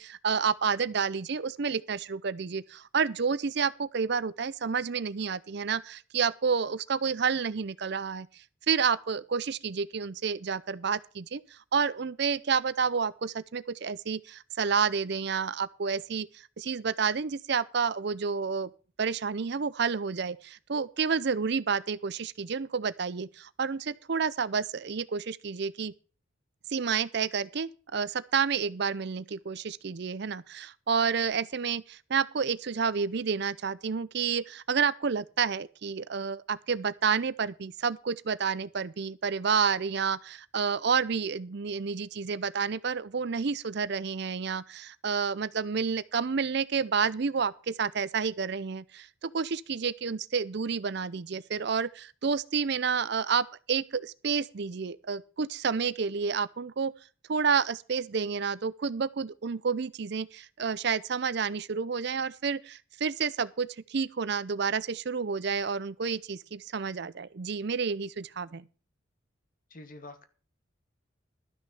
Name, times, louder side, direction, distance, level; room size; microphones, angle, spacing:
voice 1, 0.0-8.3 8.7-11.4 11.7-16.3 16.6-18.7 19.0-25.9 26.7-56.9 57.3-68.6, right 5 dB, 55° right, 0.5 m, -30 dB
voice 2, 69.7-70.2, left 2 dB, 40° left, 1.3 m, -46 dB
12.5 x 6.3 x 7.5 m
head